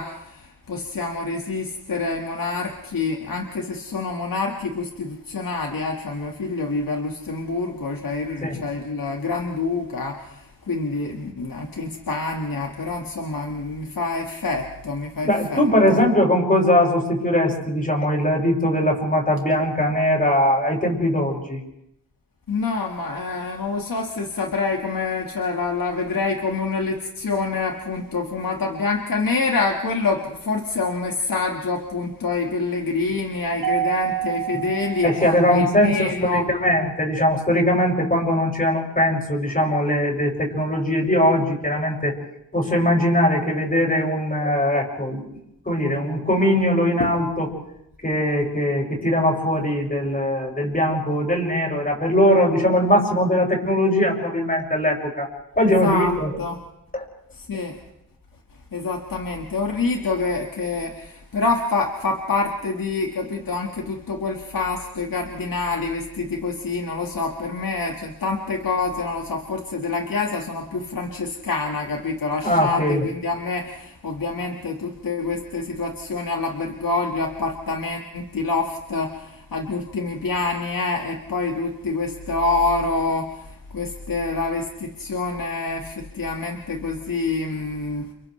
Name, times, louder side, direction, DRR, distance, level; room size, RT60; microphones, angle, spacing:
voice 1, 0.0-15.6 15.9-16.0 22.5-35.3 35.5-36.5 47.0-47.2 55.6-56.1 56.4-56.6 57.3-57.8 58.7-88.1, left 3 dB, 80° left, 2 dB, 1.8 m, -26 dB
voice 2, 15.2-21.6 34.6-34.7 35.0-42.1 42.5-45.3 45.7-47.5 48.0-55.3 55.6-56.3 56.9-57.1 72.4-73.0, left 1 dB, 25° left, -1 dB, 5.9 m, -20 dB
Mallet percussion, 33.6-36.1, right 12 dB, 70° right, 1.9 m, -28 dB
30.0 x 28.5 x 3.3 m, 0.82 s
wide cardioid pair, 95°, 34 cm